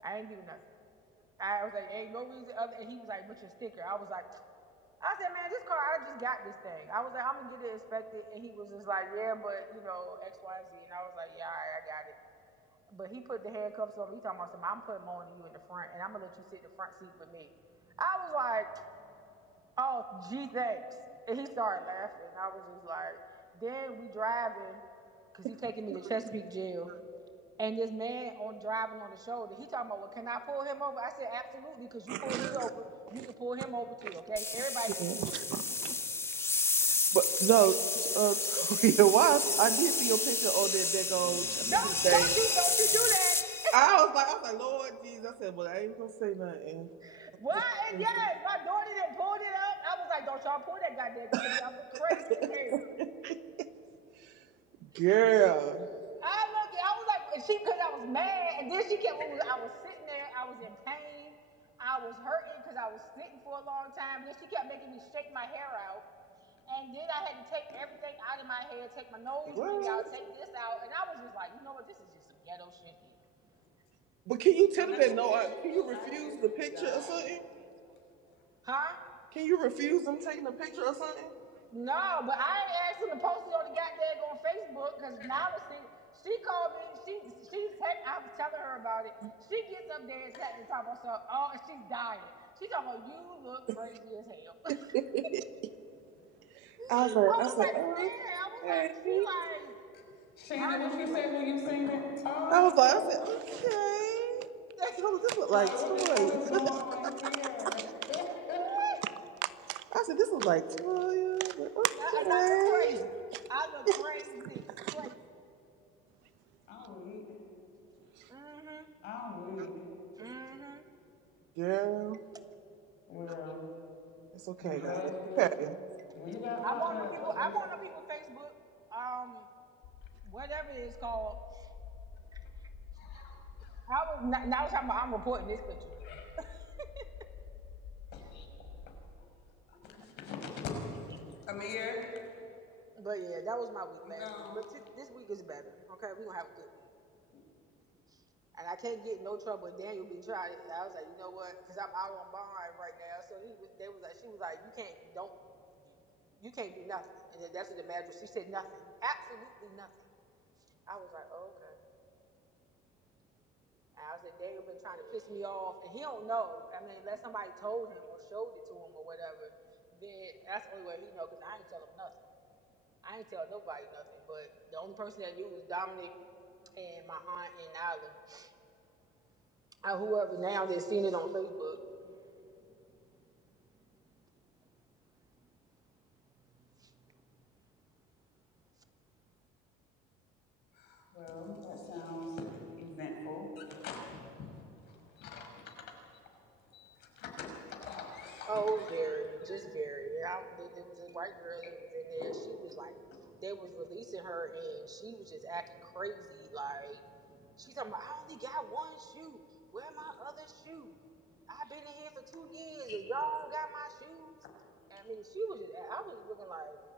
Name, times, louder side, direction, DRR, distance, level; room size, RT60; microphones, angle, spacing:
voice 1, 0.0-0.6 1.4-4.2 5.0-12.1 12.9-17.5 18.0-18.6 19.8-20.8 21.3-23.2 23.5-24.8 25.3-26.9 27.6-35.3 41.7-43.8 47.0-51.7 52.0-52.8 56.2-61.3 61.8-66.0 66.7-72.1 72.5-72.9 78.6-79.0 81.7-85.9 86.2-89.1 89.4-94.9 96.8-99.7 100.6-101.2 104.8-105.2 108.6-109.0 112.0-113.1 113.5-114.6 114.9-115.1 118.3-118.9 120.2-120.8 126.6-128.5 128.9-129.4 130.3-131.7 133.1-133.2 133.9-135.9 136.4-137.0 143.0-144.3 144.7-146.7 148.5-155.3 156.4-157.0 157.3-158.6 159.0-159.9 160.9-161.8 164.0-169.5 170.0-172.1 173.0-176.1 176.7-178.5 179.8-181.8 198.5-203.0 203.4-207.0 207.3-209.4 209.7-210.9 211.5-214.4 214.9-216.8, right 3 dB, 20° right, 10 dB, 1.3 m, -38 dB
voice 2, 32.1-32.7 33.2-33.3 35.0-35.9 36.9-41.6 42.0-42.3 43.7-46.9 47.9-48.0 51.3-51.6 52.1-52.2 52.7-53.7 54.9-55.9 69.6-70.0 74.3-77.4 79.4-81.3 93.7-93.8 94.7-95.4 96.9-98.1 98.6-99.3 102.5-104.5 105.0-106.6 109.4-113.0 113.3-113.4 113.9-114.0 114.7-115.0 121.6-122.2 124.5-125.0 125.4-125.7, right 14 dB, 75° right, 15 dB, 1.0 m, -29 dB
sound 1, 34.4-43.8, left 3 dB, 15° left, 0.8 m, -31 dB
voice 3, 75.3-76.5 76.7-77.1 85.2-85.3 87.5-87.6 90.3-90.5 99.9-100.0 100.4-103.1 105.5-107.8 108.1-108.6 112.2-112.3 116.7-117.4 119.0-119.9 123.1-123.7 124.6-125.4 126.1-127.5 132.9-133.9 136.0-136.3 138.1-138.9 139.7-141.1 141.5-142.0 144.0-144.6 147.3-147.4 190.7-196.2 196.7-199.2 199.5-199.6 201.6-201.7 202.2-202.4 212.9-213.0 215.0-215.1, left 4 dB, 65° left, 3 dB, 5.6 m, -39 dB
sound 2, 129.8-138.9, left 6 dB, 85° left, 6.6 m, -48 dB
26.5 x 14.5 x 9.4 m, 2.9 s
cardioid pair, 120°, 19 cm